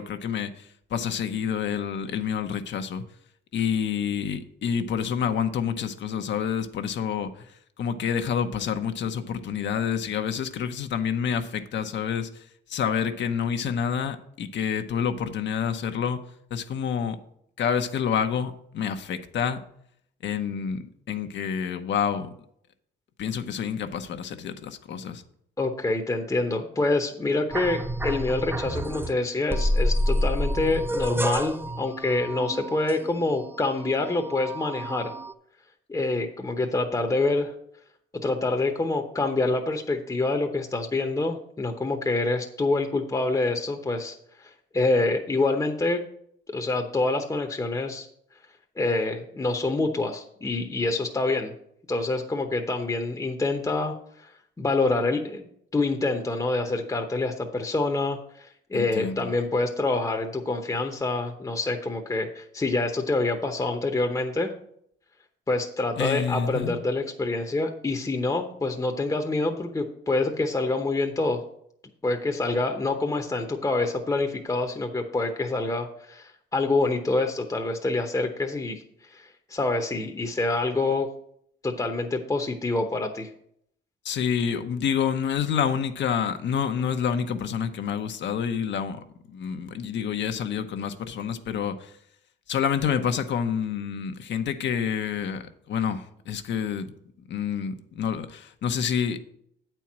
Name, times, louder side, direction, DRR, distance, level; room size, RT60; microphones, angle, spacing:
voice 1, 0.0-3.0 3.5-7.5 7.8-16.2 16.5-17.2 17.6-19.6 20.2-22.3 23.2-25.2 58.7-59.3 66.0-66.8 84.0-91.9 92.5-96.9 97.3-99.2, left 7 dB, 65° left, 7 dB, 0.9 m, -28 dB
voice 2, 25.6-35.1 35.9-37.5 38.1-46.0 46.5-48.1 48.8-51.5 51.9-55.4 55.7-64.5 65.5-71.4 72.0-81.1 81.6-83.3, left 2 dB, 15° left, 3 dB, 0.9 m, -26 dB
Elevator Sounds - Elevator Moving, 27.5-29.1 29.5-33.5 33.9-35.3, equal, 10° right, 0.6 m, -28 dB
8.5 x 4.5 x 7.2 m, 0.70 s
cardioid pair, 90°, 20 cm